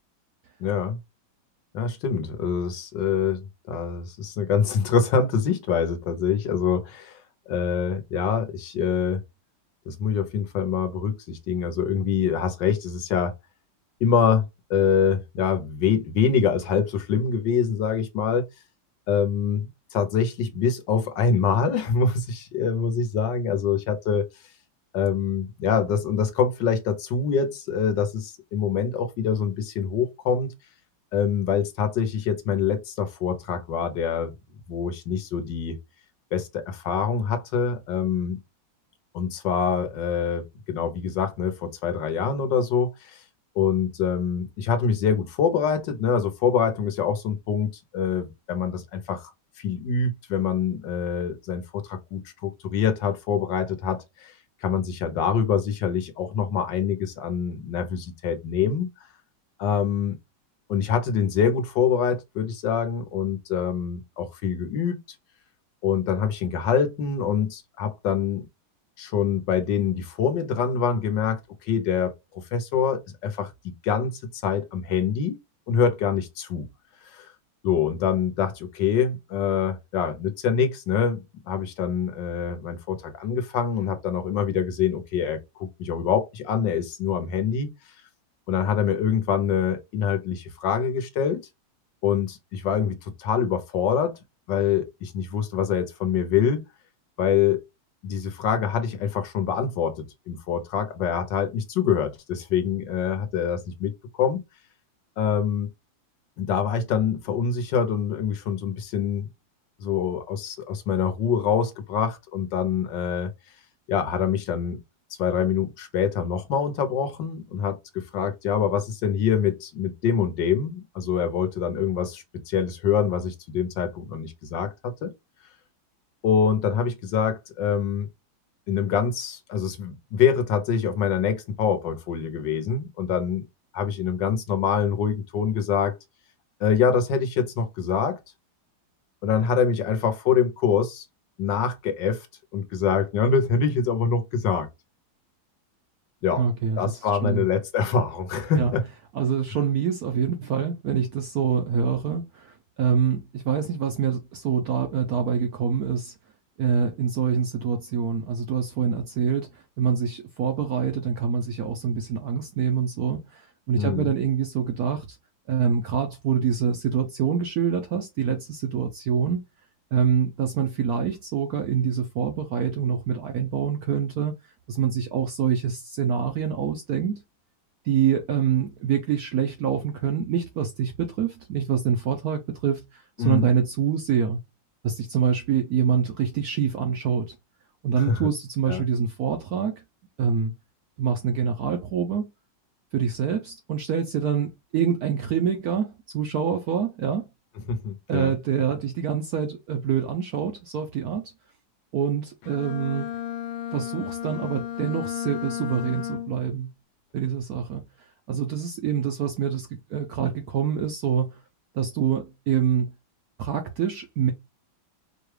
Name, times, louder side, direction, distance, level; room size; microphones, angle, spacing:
voice 1, 0.6-1.0 1.7-7.2 7.5-9.2 9.9-13.3 14.0-14.4 14.7-18.5 19.1-24.3 24.9-30.5 31.1-34.3 34.7-35.8 36.3-38.4 39.1-43.2 43.5-49.3 49.6-54.3 54.6-58.9 59.6-60.2 60.7-65.0 65.8-68.4 69.0-72.1 72.5-74.1 74.4-75.4 75.7-76.7 77.1-77.3 77.6-87.7 88.5-91.5 92.0-94.2 94.5-96.6 97.2-97.6 98.0-103.9 104.2-104.4 105.2-105.7 106.4-109.3 109.8-113.3 113.9-114.8 115.2-125.1 126.2-128.1 128.7-133.4 133.7-135.9 136.6-138.2 139.2-141.0 141.4-142.3 142.5-144.7 146.2-146.4 146.8-148.8 163.8-164.1 183.2-183.5 188.0-188.3 188.7-188.8 197.7-198.3, left 7 dB, 70° left, 1.4 m, -25 dB
voice 2, 146.4-147.5 148.6-148.7 149.1-156.1 156.6-165.2 165.5-169.4 169.9-177.2 177.8-184.4 184.8-187.4 187.8-189.8 190.2-190.5 191.0-192.3 192.9-197.3 198.1-201.3 201.9-203.1 203.7-206.7 207.1-211.4 211.7-212.9 213.4-214.3, right 7 dB, 70° right, 0.9 m, -25 dB
Bowed string instrument, 202.4-206.5, left 12 dB, 90° left, 1.4 m, -33 dB
4.8 x 2.3 x 3.2 m
omnidirectional pair, 2.1 m